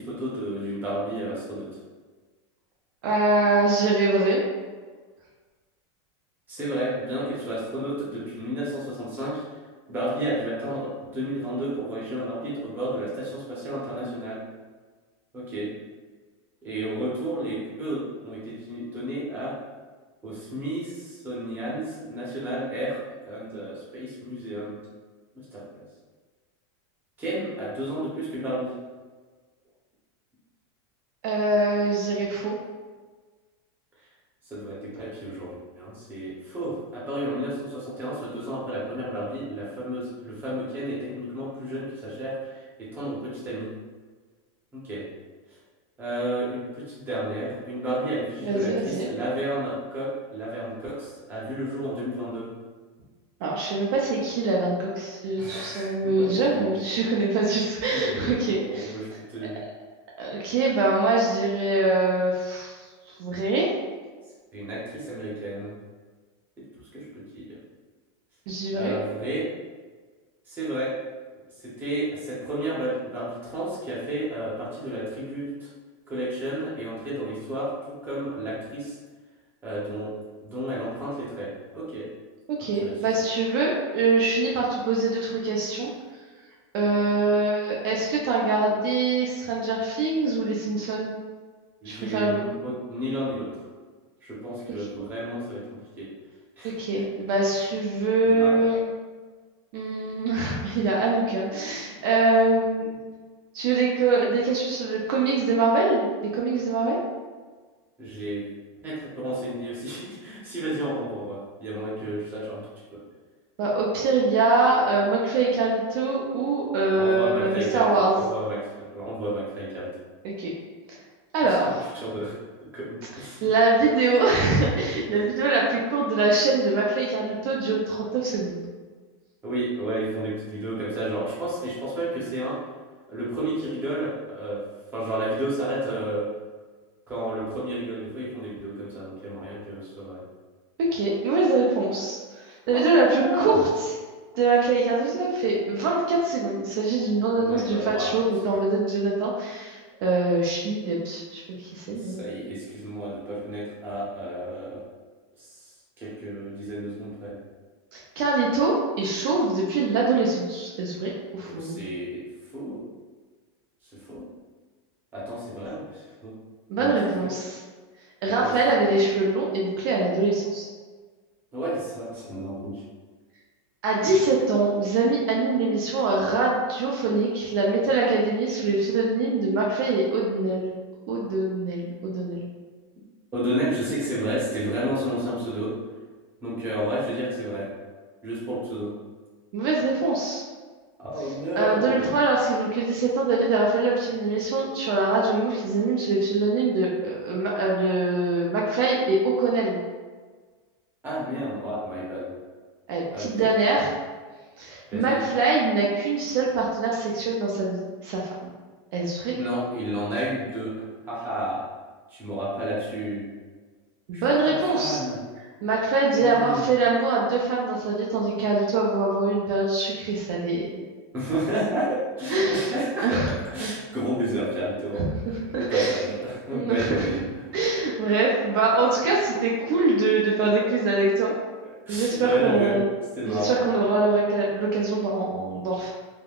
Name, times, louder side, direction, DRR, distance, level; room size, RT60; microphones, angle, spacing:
voice 1, 0.0-1.7 6.5-9.4 9.9-14.4 15.3-15.7 16.6-19.5 20.2-24.8 25.3-25.6 27.2-28.7 34.5-42.6 42.9-43.7 44.7-45.0 46.0-52.5 55.4-56.8 57.9-59.6 64.5-65.7 66.9-67.6 68.7-69.5 70.5-70.9 71.8-75.7 76.1-79.0 79.6-80.1 80.4-82.1 82.6-82.9 91.8-93.6 94.2-95.6 96.0-96.1 96.6-97.0 98.2-98.6 108.0-108.4 108.8-112.6 112.9-113.0 117.0-119.9 121.5-121.6 121.8-122.3 122.6-123.5 125.1-125.2 129.4-132.6 133.1-134.6 134.9-136.3 137.1-140.2 142.7-143.6 147.3-148.2 151.9-154.8 155.4-155.6 156.0-157.3 161.5-162.2 162.5-162.8 163.9-164.2 165.1-166.3 166.8-166.9 167.2-167.3 168.4-168.9 171.5-172.8 183.3-185.7 186.4-187.7 188.2-188.9 191.0-192.0 201.0-202.3 203.1-203.4 204.9-205.2 209.3-210.7 211.1-211.6 212.1-213.2 214.1-215.2 216.1-216.6 221.1-223.2 223.5-225.1 225.3-227.2 231.9-232.8 233.2-233.5, right 1 dB, 15° right, -7 dB, 0.8 m, -31 dB
voice 2, 3.0-4.4 31.2-32.5 48.4-49.1 53.4-59.0 60.2-62.8 63.2-63.7 68.5-68.9 82.5-85.9 86.7-91.1 91.8-92.4 94.8-95.1 96.6-98.9 99.7-102.9 103.5-107.0 113.6-118.2 120.2-120.5 121.3-121.8 123.4-128.6 140.8-143.7 144.3-152.2 157.9-161.8 166.7-167.6 168.2-170.7 173.8-180.7 181.1-182.5 189.5-190.4 191.5-199.8 202.9-203.9 204.6-208.3 208.9-209.4 214.1-215.0 215.6-220.7 222.3-222.7 223.0-223.3 223.6-223.7 225.0-226.0 226.5-227.1 227.5-231.3 231.9-232.9 233.3-235.9, right 3 dB, 50° right, -3 dB, 0.5 m, -24 dB
3.4 x 2.1 x 2.3 m, 1.4 s
supercardioid pair, 160°, 15 cm